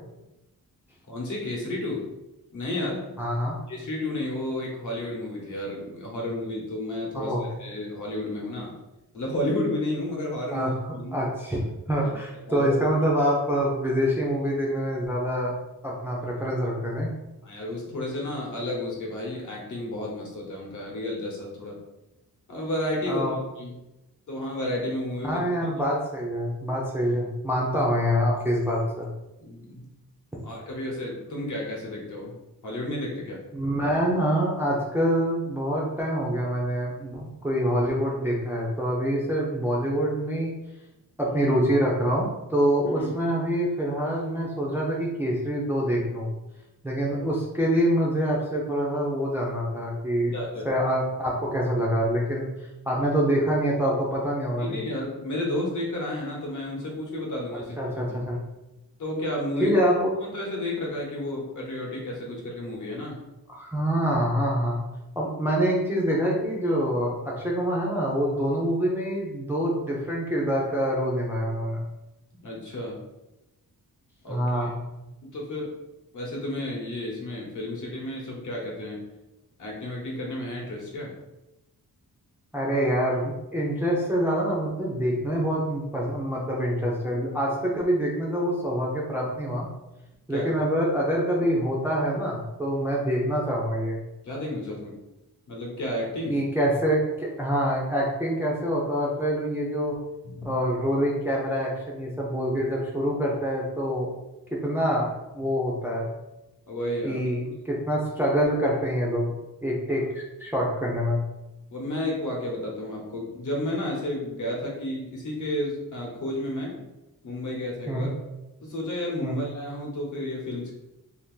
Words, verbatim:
कौन सी केसरी टू? नहीं यार, हाँ हाँ। केसरी टू नहीं, वो एक हॉलीवुड मूवी थी यार, हॉरर मूवी। तो मैं थोड़ा सा ओ। ऐसे हॉलीवुड में हूँ ना, मतलब हॉलीवुड में नहीं हूँ मगर हॉरर मूवी हाँ, हूँ। अच्छा। तो हाँ इसका मतलब आप अ, विदेशी मूवी देखने में ज्यादा अपना प्रेफरेंस रखते हैं, नहीं? हाँ यार, उस थोड़े से ना अलग उसके भाई एक्टिंग बहुत मस्त होता है उनका, रियल जैसा थोड़ा, वैरायटी होती है उसमें। तो हाँ, वैरायटी में मूवी हाँ मिलती यार, है। बात सही है, बात सही है, मानता हूँ मैं यार आपकी इस बात से। हम्म, और कभी वैसे तुम क्या कैसे देखते हो, हॉलीवुड में देखते क्या? मैं ना आजकल बहुत टाइम हो गया मैंने ब- कोई हॉलीवुड देखा है, तो अभी सिर्फ बॉलीवुड में ही अपनी रुचि रख रहा हूँ। तो हम्म। उसमें अभी फिलहाल मैं सोच रहा था कि केसरी दो देख लूँ, लेकिन उसके लिए मुझे आपसे थोड़ा सा वो जानना था कि क्या क्या? से आ, आपको कैसा लगा, लेकिन आपने तो देखा नहीं है तो आपको पता नहीं होगा। नहीं नहीं यार, मेरे दोस्त देख कर आए हैं ना, तो मैं उनसे पूछ के बता दूंगा ऐसे अच्छा अच्छा अच्छा कैसे। अच्छा। तो क्या मूवी ठीक है आप। को तो ऐसे देख रखा है कि वो पेट्रियोटिक ऐसे कुछ करके मूवी है ना? हाँ हाँ हाँ। अब मैंने एक चीज देखा कि जो अक्षय कुमार है ना, वो दोनों मूवी में ही दो डिफरेंट किरदार का रोल निभाया उन्होंने। अच्छा, ओके। हाँ। तो फिर वैसे तुम्हें ये इसमें फिल्म सिटी में सब क्या कहते हैं, एक्टिंग वैक्टिंग करने में है इंटरेस्ट क्या? अरे यार, इंटरेस्ट से ज्यादा ना मुझे देखने में बहुत पसंद, मतलब इंटरेस्ट है। आज तक कभी देखने का वो सौभाग्य प्राप्त नहीं हुआ, क्या लेकिन अगर अगर कभी होता है ना, तो मैं देखना चाहूंगा ये, क्या देखना चाहते हो, मतलब क्या एक्टिंग? कि कैसे कै, हाँ, एक्टिंग कैसे होता है, और फिर ये जो रोलिंग कैमरा एक्शन ये सब बोल के जब शुरू करते हैं तो कितना वो होता है, वही यार, कि कितना स्ट्रगल करते हैं ये लोग एक टेक शॉट करने में। वो मैं एक वाक्य बताता हूँ आपको। जब मैं ना ऐसे गया था कि किसी के अ, खोज में मैं मुंबई गया था एक बार, हम्म तो सोचा यार हम्म मुंबई आया हूँ तो फिर ये फिल्म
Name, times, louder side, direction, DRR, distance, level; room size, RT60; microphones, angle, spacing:
voice 1, 1.1-2.1 2.5-3.0 3.7-8.8 9.1-11.2 12.0-12.1 12.5-12.8 17.4-21.8 22.5-23.8 24.3-25.8 29.4-29.9 30.4-32.3 32.6-33.4 42.8-43.1 50.3-50.7 54.6-57.8 58.1-58.2 59.0-59.8 60.2-63.2 72.4-73.0 74.2-74.7 75.2-75.7 76.1-79.0 79.6-81.1 90.3-90.5 94.2-95.0 95.5-96.4 100.2-100.5 106.7-107.5 111.7-116.7 117.2-118.1 118.6-120.7, left 1 dB, 55° left, -2 dB, 1.0 m, -32 dB
voice 2, 3.2-3.6 7.1-7.4 10.5-10.7 11.1-15.6 15.8-17.1 23.1-23.4 25.2-29.1 33.5-40.5 41.2-46.3 46.8-50.3 50.6-52.5 52.9-54.8 57.5-58.4 59.6-60.1 63.5-64.8 65.2-71.8 74.3-74.7 82.5-89.7 90.3-94.0 96.3-100.0 100.4-104.1 104.5-106.1 107.0-111.2 117.9-118.1 119.2-119.4, equal, 5° right, -4 dB, 0.4 m, -26 dB
2.7 x 2.5 x 3.6 m, 0.98 s
wide cardioid pair, 155°, 35 cm